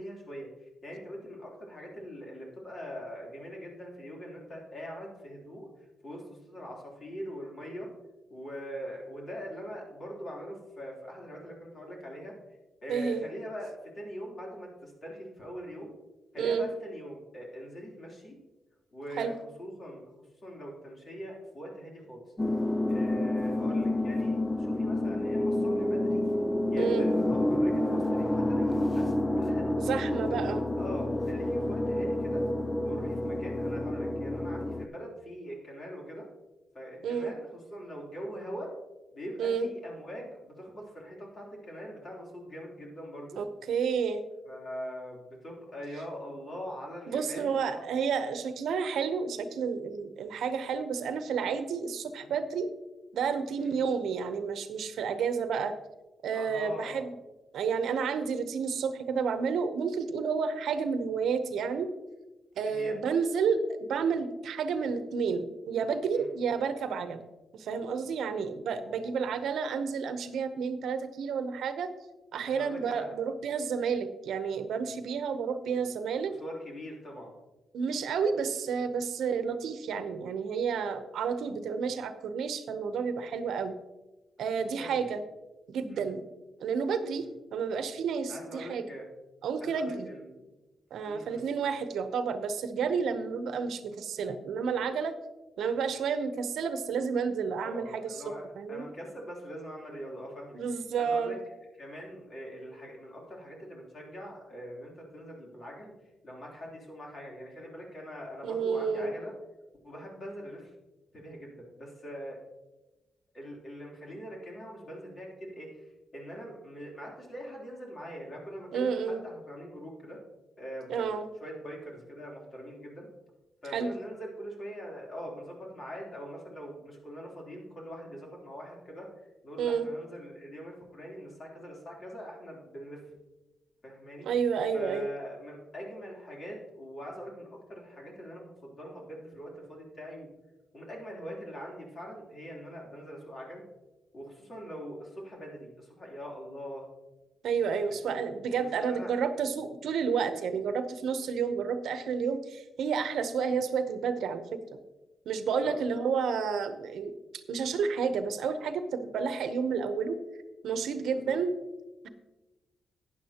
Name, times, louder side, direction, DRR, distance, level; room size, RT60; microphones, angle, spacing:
voice 1, 0.0-5.7 6.0-7.9 8.3-12.3 12.8-15.9 16.3-18.4 18.9-20.1 20.4-22.3 22.9-26.2 26.7-29.7 30.3-32.4 32.8-36.3 36.7-38.7 39.1-43.4 44.5-47.9 52.2-52.3 53.6-53.8 56.3-57.0 62.6-63.0 66.1-66.3 68.7-69.1 72.4-73.1 75.7-75.9 76.3-77.4 84.6-85.1 85.9-86.1 87.0-87.1 88.3-89.0 89.6-90.4 91.1-91.4 97.6-100.6 101.0-101.4 101.8-105.9 106.2-109.3 109.8-110.7 111.1-112.4 113.3-120.2 120.6-121.1 121.4-123.1 123.6-129.1 129.4-133.0 133.8-134.3 134.7-140.3 140.7-143.6 144.1-146.9 147.8-148.3 148.6-149.1 155.5-155.7 161.3-161.4, equal, 40° left, -2 dB, 3.4 m, -42 dB
voice 2, 12.9-13.3 16.4-16.7 19.2-19.3 26.8-27.1 29.8-30.6 37.0-37.3 39.4-39.7 43.4-44.2 47.1-52.7 53.1-55.7 56.2-57.1 57.5-61.9 62.6-67.2 67.5-71.9 72.3-76.3 77.7-83.7 84.4-85.2 85.7-86.2 86.6-87.2 87.5-88.8 89.4-90.1 90.9-95.1 95.6-98.2 98.6-98.9 100.5-101.3 108.4-109.2 118.7-119.2 120.9-121.2 123.7-123.9 129.6-129.9 134.2-135.1 147.4-154.6 155.3-160.2 160.6-161.5, right 6 dB, 85° right, 10 dB, 0.8 m, -30 dB
sound 1, 22.4-34.9, left 1 dB, 15° left, 0.5 m, -29 dB
12.0 x 9.8 x 2.9 m, 1.1 s
cardioid pair, 100°, 0 cm